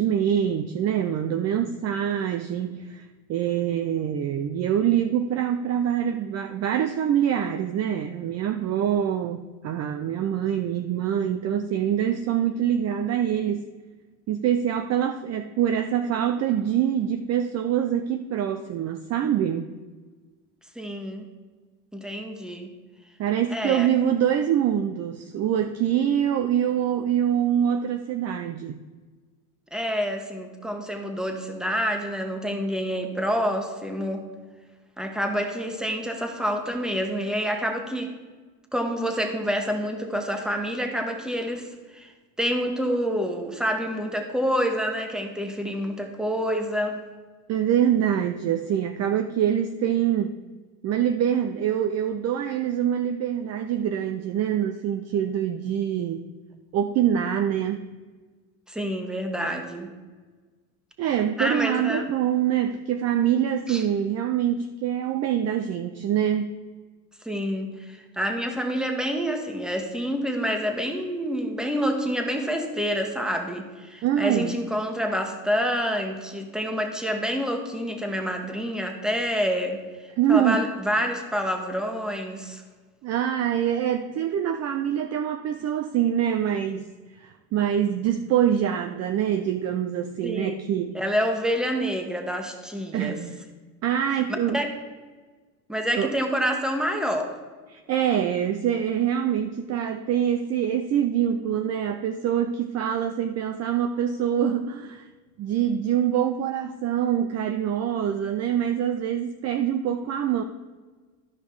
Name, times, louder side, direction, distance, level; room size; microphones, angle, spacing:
voice 1, 0.0-13.7 14.3-19.7 23.2-28.8 47.5-50.4 50.8-56.3 56.7-57.9 61.0-66.6 74.0-74.6 80.2-80.6 83.0-91.0 92.9-93.4 93.8-94.6 96.0-96.1 97.7-105.1 105.4-110.4, right 9 dB, 35° right, 0.5 m, -25 dB
voice 2, 20.7-21.3 21.9-22.7 23.5-23.9 29.7-34.3 35.0-38.1 38.7-42.1 42.4-47.0 58.7-59.9 61.4-62.1 63.7-63.8 67.2-82.6 90.2-93.2 94.5-94.7 95.7-97.3, equal, ahead, 1.3 m, -28 dB
13.0 x 5.2 x 4.6 m
hypercardioid pair, 90°, 45 cm